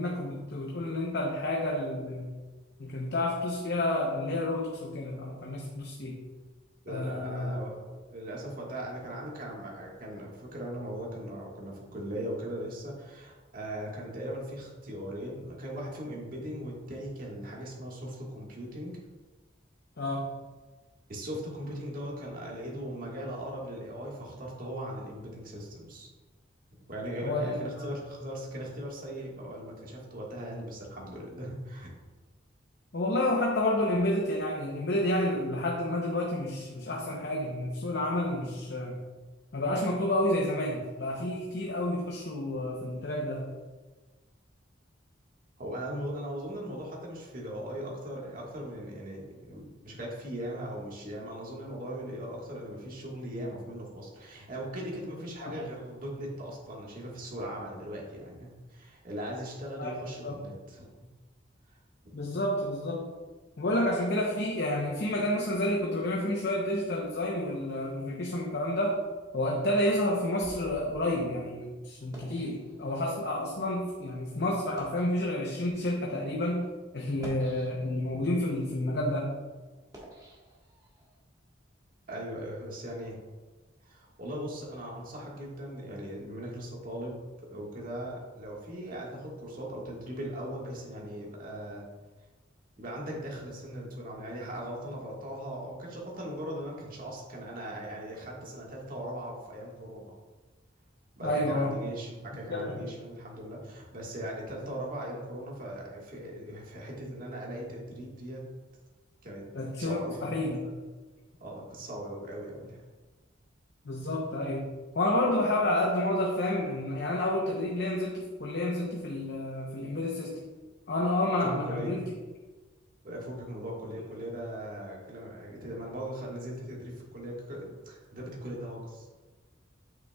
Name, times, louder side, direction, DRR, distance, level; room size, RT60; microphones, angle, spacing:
voice 1, 0.0-2.3 2.8-6.2 6.9-7.6 20.0-20.3 27.2-27.9 32.9-39.0 39.5-43.5 55.4-55.6 59.8-59.9 60.2-60.4 62.1-63.2 63.6-69.0 69.3-76.7 76.9-79.3 101.2-101.8 102.5-102.8 109.5-110.6 113.8-114.7 114.9-120.4 120.9-122.0, left 1 dB, 60° left, -1 dB, 0.8 m, -30 dB
voice 2, 6.8-19.0 21.1-26.1 26.9-31.9 45.6-60.9 61.7-61.8 82.1-83.2 83.8-87.2 87.5-91.8 92.8-100.1 101.2-108.4 109.2-109.4 109.8-110.3 111.4-112.8 121.4-121.9 123.0-129.1, equal, 50° right, -3 dB, 1.6 m, -39 dB
sound 1, 69.5-73.3 73.9-74.1 74.6-75.1 75.9-76.1 77.0-78.1 78.6-81.1, right 1 dB, 20° right, 1.3 m, -49 dB
7.9 x 6.0 x 2.3 m, 1.3 s
head